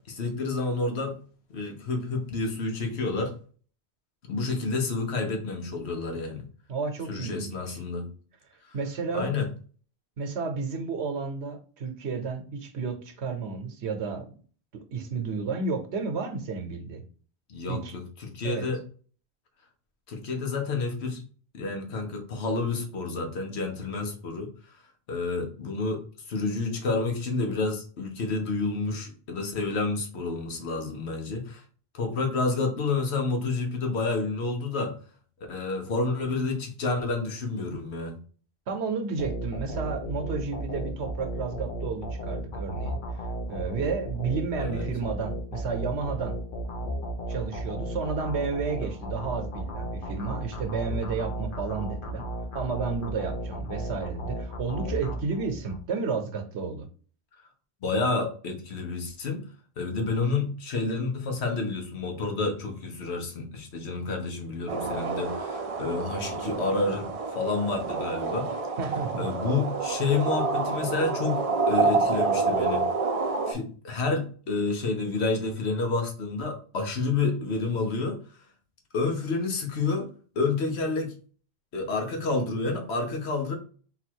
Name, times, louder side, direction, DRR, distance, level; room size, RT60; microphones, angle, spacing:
voice 1, 0.1-1.2 1.5-3.3 4.2-6.4 7.1-8.1 9.1-9.5 17.5-18.8 20.1-21.2 21.5-24.5 25.1-26.0 26.3-31.6 31.9-34.9 35.5-38.2 44.6-44.9 57.8-59.4 59.8-68.5 69.1-72.9 73.5-78.2 78.9-80.1 80.3-81.1 81.7-83.6, left 3 dB, 80° left, 4 dB, 1.2 m, -29 dB
voice 2, 6.7-7.8 8.7-9.3 10.2-14.3 14.7-17.0 17.7-18.0 18.4-18.7 38.7-46.3 47.3-52.2 52.5-56.9 68.8-69.3, right 5 dB, 80° right, 6 dB, 1.1 m, -32 dB
sound 1, 39.2-55.8, right 1 dB, 55° left, 0.8 m, -34 dB
sound 2, 64.7-73.5, right 4 dB, 45° right, 0.5 m, -28 dB
3.8 x 2.4 x 4.4 m, 0.41 s
omnidirectional pair, 1.1 m